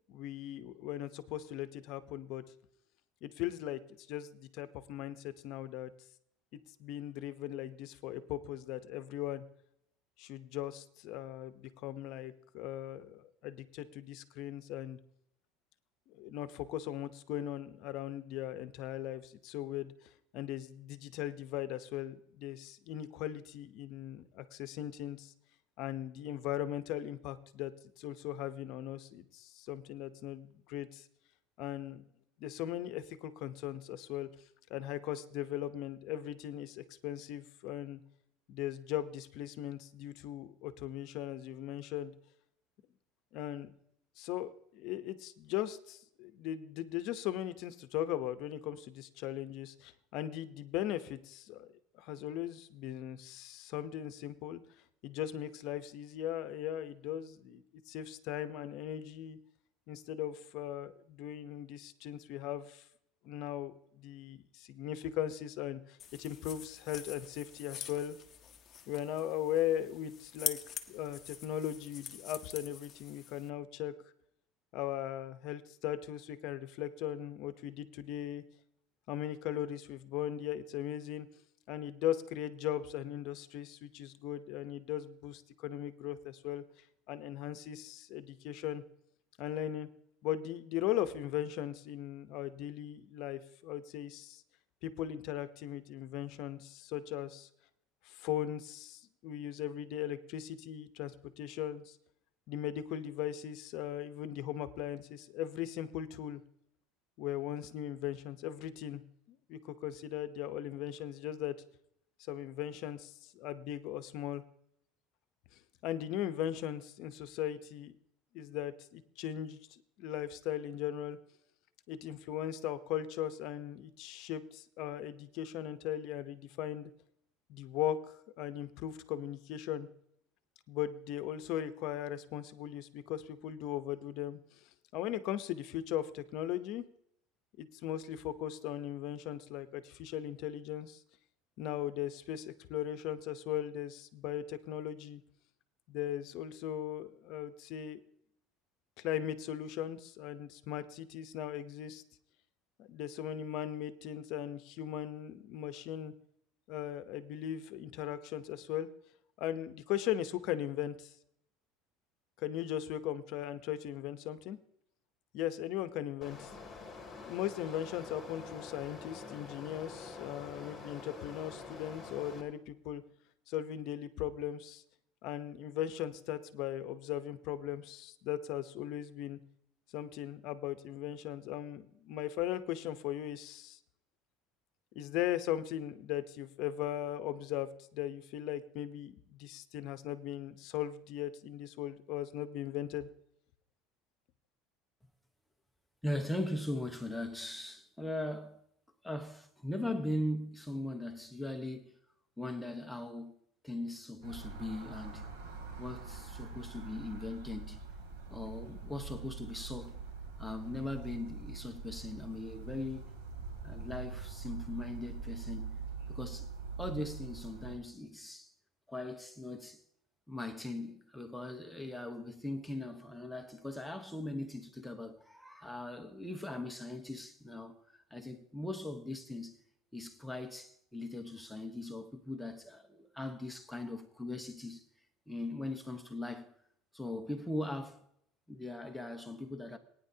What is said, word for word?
We were not supposed to let it happen, but it feels like it's just the type of mindset now that it's being driven like this for a purpose, that everyone should just uh, become like uh, addicted to these screens and not focus on what's going on around their entire lives. It's so weird. And there's digital divide as well. There's inequality in accessing things, and the environmental impact that it's also having on us. It's something that's not great. And there's so many ethical concerns as well, and high cost development. Everything is expensive, and there's job displacements due to automation, as you've mentioned. And so i- it's just the- the- there's just so many things to talk about when it comes to these challenges. And the, the benefits uh, has always been something simple. It just makes lives easier. Yeah, it does. It it saves time and energy. Instead of uh, doing these things we have now, the significances, and it improves health and safety as well. We are now aware with like uh, technology, with the apps and everything. We can now check our health status. We can reflect on what we did today, how many calories we've burned. Yeah, it's amazing. And it does create jobs and industries, which is good. And it does boost economic growth as well, and enhances education and learning. But the, the role of inventions in our daily life, I would say, is people interacting with inventions such as phones we use every day, electricity, transportations, the medical devices, uh, even the home appliances. Every simple tool were once new inventions. Everything we could consider they are all inventions, just that some inventions are big or small. And the new inventions in society is that it changed lifestyle in general. It influenced our cultures, and it shaped our education entirely, and redefined the work and improved communication. But they also require responsible use, because people do overdo them. And when it comes to the future of technology, it's mostly focused on inventions like artificial intelligence. Now there's space explorations as well. There's biotechnology. There's also, I would say, climate solutions, and smart cities now exist. There's so many man-made things and human machine, uh, I believe, interactions as well. And the question is, who can invent? Can you just wake up try and try to invent something? Yes, anyone can invent. Most inventions happen through scientists, engineers, uh, maybe entrepreneurs, students, or ordinary people solving daily problems. And invention starts by observing problems. That has always been something about inventions. Um, my final question for you is: Is there something that you've ever observed that you feel like maybe this thing has not been solved yet in this world, or has not been invented? Yeah, thank you so much for that. Uh, I've never been someone that's usually wondered how things supposed to be and what's supposed to be invented or what's supposed to be solved. I've never been a such person. I'm a very uh, life simple-minded person because all these things sometimes it's quite not my thing because eh, I will be thinking of another thing because I have so many things to think about. Uh, if I'm a scientist now, I think most of these things is quite related to scientists or people that uh, have this kind of curiosities in when it comes to life. So people have there. There are some people that are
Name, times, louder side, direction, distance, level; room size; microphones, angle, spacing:
voice 1, 0.1-2.4 3.2-5.9 6.8-9.4 10.2-15.0 16.1-19.9 20.3-25.3 25.8-27.7 28.0-31.0 31.6-32.0 32.4-34.3 34.7-38.0 38.5-42.2 43.3-43.7 44.2-54.6 55.0-59.4 59.9-62.8 63.2-68.2 68.9-70.6 70.9-73.9 74.7-78.4 79.1-81.3 81.7-86.6 87.1-88.8 89.4-89.9 90.2-94.4 94.8-97.5 98.0-102.0 102.5-106.4 107.2-109.0 109.3-111.5 112.3-114.4 115.8-117.9 118.3-121.2 121.9-126.9 127.5-129.9 130.7-134.4 134.9-136.8 137.6-141.0 141.6-145.2 145.9-148.0 149.0-152.0 152.8-156.1 156.7-158.9 159.4-161.1 162.4-164.6 165.3-166.5 167.3-173.0 173.5-174.8 175.2-179.4 179.9-183.8 184.9-193.1, left 12 dB, 65° left, 0.8 m, -38 dB
sound 1, 66.0-73.5, left 9 dB, 40° left, 0.9 m, -44 dB
sound 2, 166.2-172.4, left 4 dB, 25° left, 2.9 m, -47 dB
voice 2, 196.0-198.6 199.0-201.9 202.4-203.4 203.6-205.3 205.8-207.8 208.3-210.0 210.4-213.1 213.6-216.5 216.8-218.5 218.9-219.8 220.3-229.6 229.9-234.8 235.3-236.5 236.9-238.0 238.5-239.8, left 1 dB, 5° left, 1.1 m, -40 dB
sound 3, 204.2-217.8, right 4 dB, 90° right, 3.0 m, -44 dB
19.0 x 9.7 x 2.8 m
supercardioid pair, 120°, 0 cm